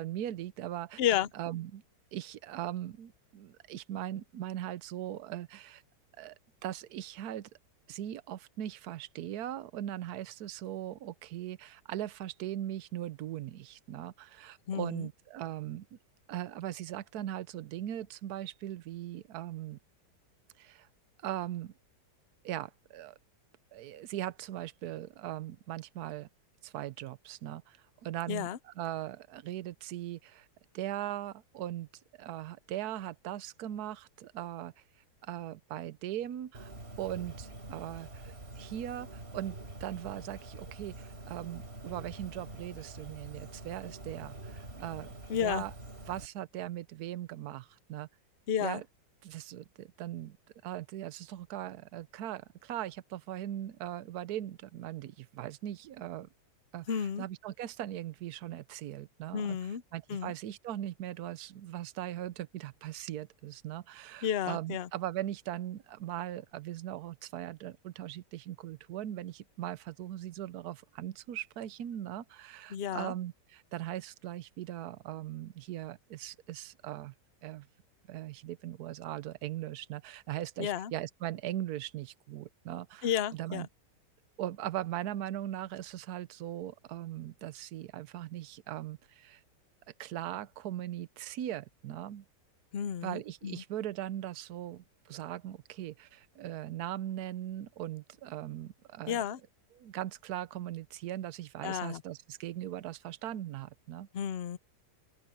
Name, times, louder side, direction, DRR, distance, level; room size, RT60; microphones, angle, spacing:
voice 1, 0.0-1.0 1.3-1.8 2.1-5.8 6.2-6.3 6.6-7.5 7.9-16.0 16.3-19.8 20.6-20.9 21.2-21.7 22.4-23.2 23.7-26.3 26.6-30.5 30.7-31.9 32.2-34.8 35.2-36.7 37.0-45.7 46.1-48.1 48.6-48.8 49.2-50.4 50.6-56.3 56.7-59.6 59.9-77.1 77.4-77.7 78.1-83.7 84.4-89.4 90.0-92.2 93.0-99.2 99.7-104.1, right 12 dB, 65° right, 1.2 m, -39 dB
voice 2, 1.0-1.3 14.7-15.1 28.3-28.6 45.3-45.6 48.5-48.8 56.9-57.2 59.3-59.8 60.1-60.3 64.2-64.9 72.7-73.1 80.6-80.9 83.0-83.7 92.7-93.6 99.1-99.4 101.6-102.0 104.1-104.6, left 9 dB, 65° left, 0.6 m, -32 dB
Bird, 36.5-46.3, right 2 dB, 35° right, 4.8 m, -46 dB
open air
omnidirectional pair, 1.9 m